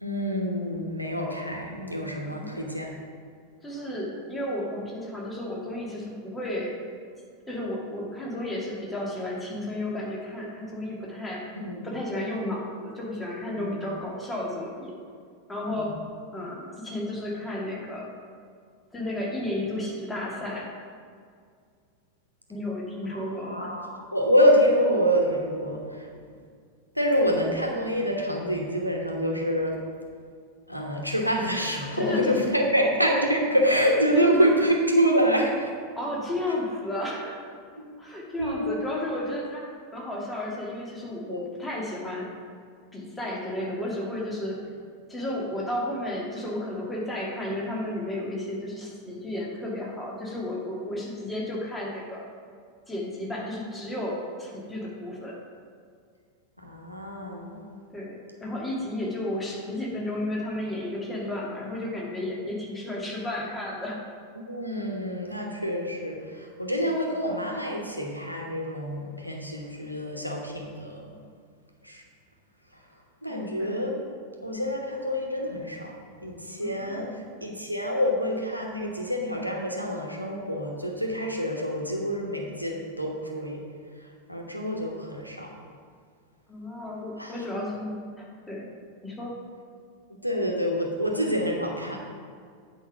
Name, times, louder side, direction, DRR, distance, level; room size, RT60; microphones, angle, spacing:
voice 1, 0.0-2.9 11.5-11.8 13.5-13.8 15.7-15.9 23.1-26.1 26.9-29.8 30.7-35.7 37.8-37.9 38.4-38.9 41.3-41.4 56.6-57.7 64.5-71.1 71.8-72.0 73.2-74.0 74.4-83.6 84.3-85.7 87.2-87.3 90.2-92.0, equal, 90° right, 0 dB, 1.2 m, -26 dB
voice 2, 2.3-2.7 3.6-6.7 7.5-11.5 11.8-15.0 15.5-16.0 16.3-18.1 18.9-20.7 22.5-23.7 31.9-32.4 34.1-34.5 36.0-37.5 38.0-42.3 42.9-44.6 45.1-52.2 52.9-55.4 57.9-64.0 73.3-73.7 76.6-77.3 86.5-88.7 89.0-89.3, left 1 dB, 10° left, -3 dB, 2.0 m, -33 dB
8.7 x 5.0 x 5.9 m, 2.1 s
figure-of-eight pair, 90°, 0 cm